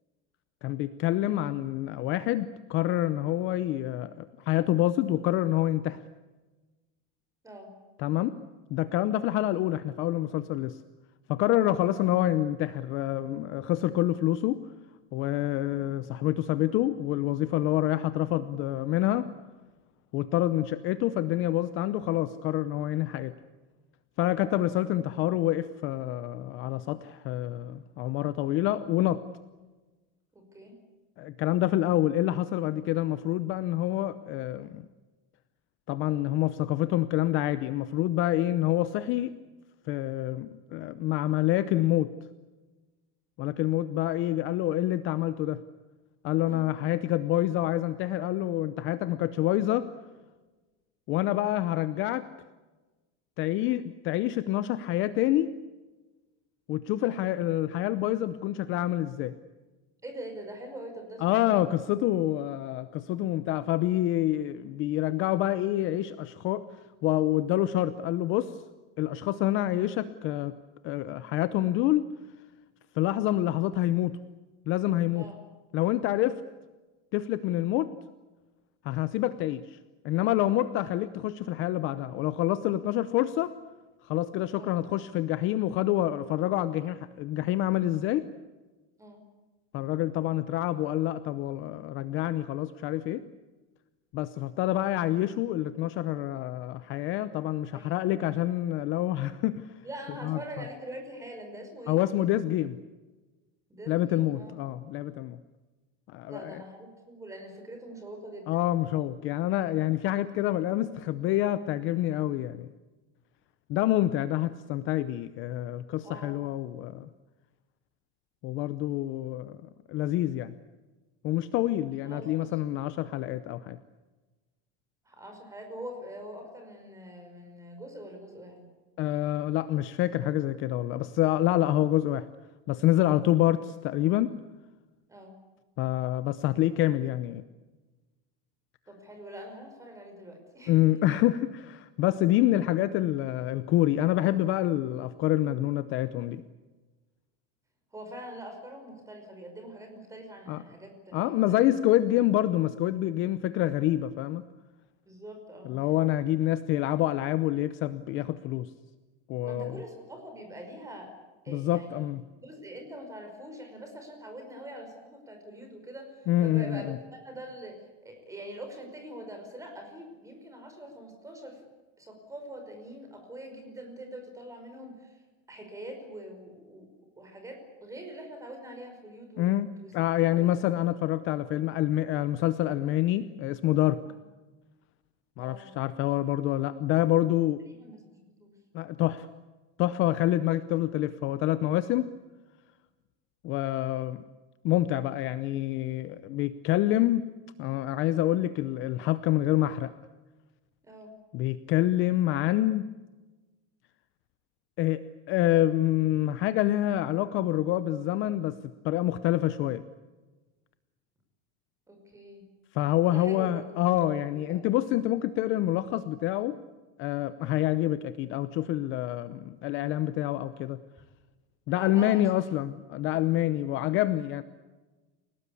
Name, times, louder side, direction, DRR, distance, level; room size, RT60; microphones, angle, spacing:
voice 1, 0.6-6.0 8.0-8.3 8.7-10.8 11.3-14.6 15.1-19.3 20.1-23.3 24.2-29.2 31.2-34.8 35.9-39.3 39.9-42.1 43.4-45.6 46.2-49.9 51.1-52.3 53.4-55.5 56.7-59.4 61.2-66.6 67.0-68.6 69.0-70.5 70.8-72.1 73.0-74.2 74.7-75.3 75.7-76.4 77.1-77.9 78.8-79.8 80.0-83.5 84.0-88.3 89.7-93.2 94.1-99.7 100.2-100.4 101.9-102.8 103.9-105.4 106.1-106.6 108.5-112.7 113.7-117.1 118.4-119.6 119.9-120.5 121.2-123.8 129.0-132.3 132.7-134.4 135.8-137.4 140.7-146.4 150.5-150.6 151.1-154.4 155.6-158.7 159.3-159.8 161.5-162.2 166.3-167.0 179.4-184.0 185.4-187.6 188.7-189.3 189.8-192.1 193.4-194.2 194.6-197.2 197.6-199.9 201.3-202.9 204.8-205.0 205.3-209.8 212.7-216.6 217.0-220.8 221.7-224.4, left 14 dB, 35° left, 13 dB, 0.7 m, -27 dB
voice 2, 30.3-30.8 46.5-46.7 57.0-57.2 60.0-61.5 75.1-75.4 80.8-80.9 84.5-84.8 89.0-89.2 97.7-98.3 99.8-102.2 103.7-104.5 106.2-108.7 116.0-116.4 122.0-122.6 125.1-128.7 135.1-135.4 138.9-140.8 147.9-151.2 151.5-151.7 155.1-155.8 159.4-161.1 161.4-162.1 162.4-171.6 172.0-175.2 175.5-179.9 180.3-180.8 184.1-184.2 185.4-185.7 187.7-188.1 188.4-188.6 200.8-201.1 211.9-212.4 213.0-214.6 221.7-222.3 223.0-223.3 223.7-223.9, right 1 dB, 10° right, 5 dB, 5.4 m, -44 dB
29.5 x 18.5 x 8.5 m, 1.2 s
supercardioid pair, 170°, 35 cm